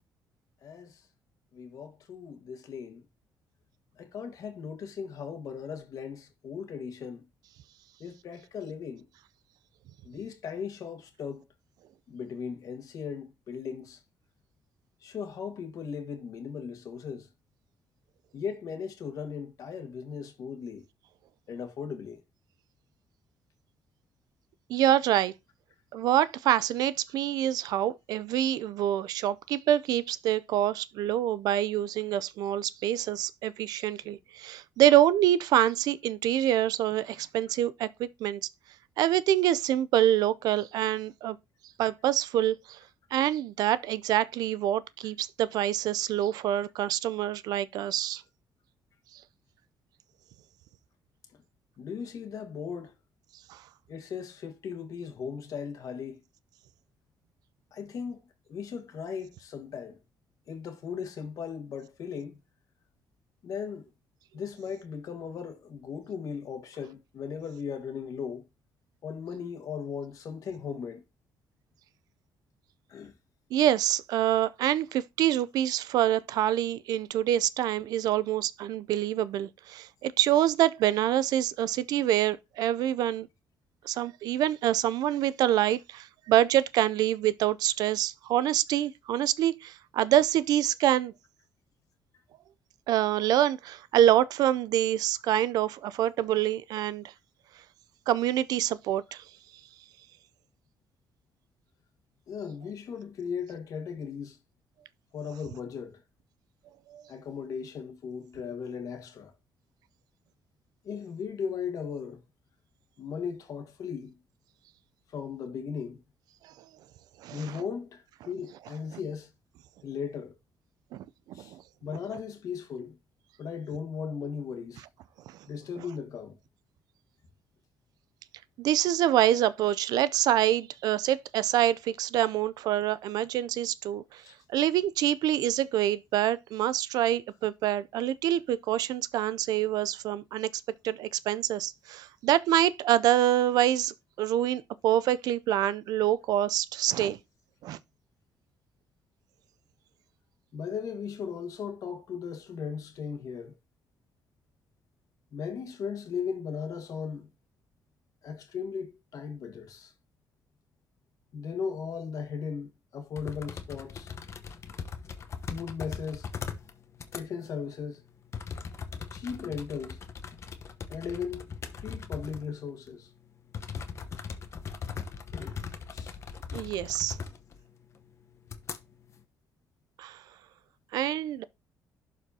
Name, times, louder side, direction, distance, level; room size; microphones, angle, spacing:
voice 1, 0.6-1.1 1.5-3.0 4.0-7.3 8.0-9.0 10.0-11.4 12.1-14.0 15.0-17.3 18.3-20.8 21.5-22.2 51.8-52.9 53.9-56.2 57.7-58.2 58.5-60.0 60.5-62.4 63.4-63.9 64.3-68.5 69.0-71.0 72.9-73.1 102.3-104.4 105.1-106.0 107.1-109.3 110.8-112.2 113.0-114.1 115.1-116.0 117.3-119.3 119.8-120.4 121.3-121.6 121.8-123.0 123.4-124.8 125.5-126.4 134.2-134.3 150.5-153.5 155.3-157.3 158.2-159.9 161.3-164.1 165.5-166.3 167.1-168.0 169.1-170.0 170.9-171.5 171.7-173.1 175.3-175.6 175.9-176.2, left 6 dB, 60° left, 1.5 m, -37 dB
voice 2, 24.7-25.3 25.9-38.4 39.0-41.4 41.8-42.8 43.1-48.2 53.5-53.6 73.5-83.3 83.8-91.1 92.9-97.0 98.1-99.2 106.9-107.0 117.2-117.4 120.9-121.0 121.4-121.6 125.3-125.4 128.6-134.2 134.5-140.5 140.8-147.2 147.6-147.8 176.5-177.2 180.0-180.2 180.9-181.4, right 12 dB, 80° right, 0.4 m, -26 dB
sound 1, 163.2-166.7 166.9-167.2 168.3-172.5 172.9-173.0 173.5-177.6 177.9-178.0 178.5-178.8, left 6 dB, 45° left, 0.9 m, -39 dB
11.5 x 4.1 x 2.8 m
cardioid pair, 100°, 7 cm